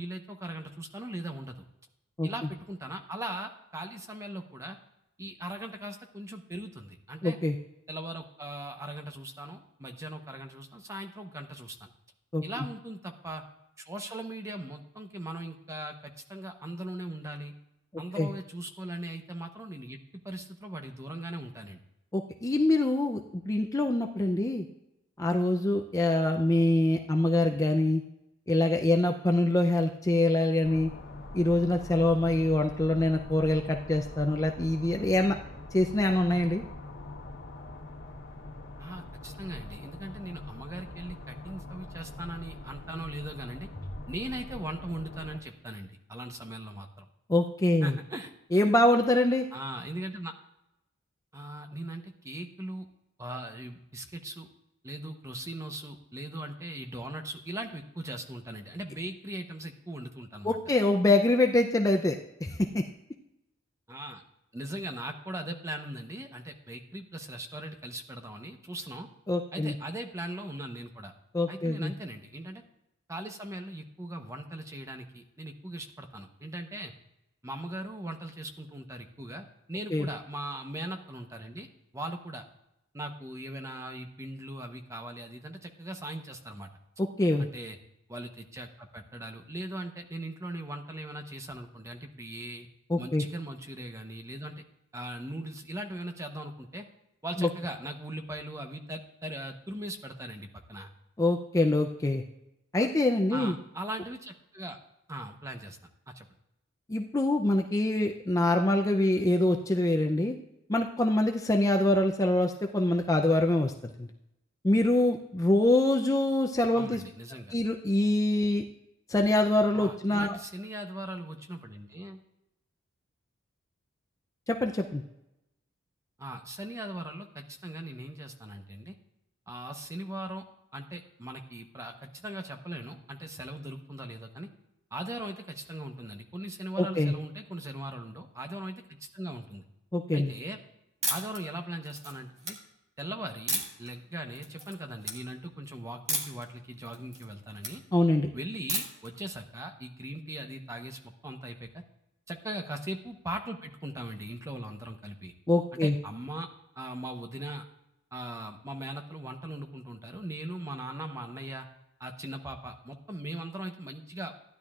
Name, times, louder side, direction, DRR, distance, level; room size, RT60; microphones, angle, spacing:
voice 1, 0.0-1.6 2.2-4.8 5.2-7.4 7.9-11.9 12.4-13.4 13.8-17.5 18.0-20.0 20.2-21.8 38.8-43.7 44.1-47.1 47.8-48.3 49.5-50.3 51.3-52.9 53.2-54.5 54.8-60.6 63.9-64.2 64.5-69.1 69.5-71.1 71.5-72.6 73.1-76.9 77.4-81.7 81.9-82.4 82.9-86.7 87.4-87.8 88.1-92.7 93.0-94.6 94.9-96.9 97.2-100.9 103.3-104.8 105.1-105.8 106.1-106.3 116.7-117.5 119.7-122.2 126.2-129.0 129.5-130.5 130.7-134.5 134.9-139.6 140.1-140.6 141.1-142.6 143.0-147.8 148.3-151.8 152.3-155.3 155.7-156.5 156.8-157.6 158.1-161.7 162.0-164.3, right 1 dB, 15° right, 6 dB, 0.8 m, -39 dB
voice 2, 7.2-7.6 12.3-12.4 18.2-18.3 22.1-24.7 25.2-28.0 28.5-30.9 31.3-35.4 35.7-36.6 47.3-48.0 48.5-49.5 60.4-62.8 69.3-69.7 71.3-71.9 79.9-80.1 87.0-87.5 92.9-93.2 97.4-97.5 101.2-102.2 102.7-103.5 106.9-110.4 110.7-114.1 114.6-117.0 117.5-118.6 119.1-120.4 124.5-125.0 136.8-137.1 139.9-140.3 147.9-148.3 155.5-155.9, left 1 dB, 15° left, 3 dB, 0.5 m, -25 dB
sound 1, 30.6-45.4, left 2 dB, 65° left, 1.8 m, -44 dB
sound 2, 141.0-141.4 141.9-142.5 143.5-143.9 144.4-144.7 145.0-145.2 146.1-146.4 146.8-147.7 148.7-149.1, right 1 dB, 35° right, 1.7 m, -32 dB
15.5 x 10.5 x 2.4 m, 0.88 s
head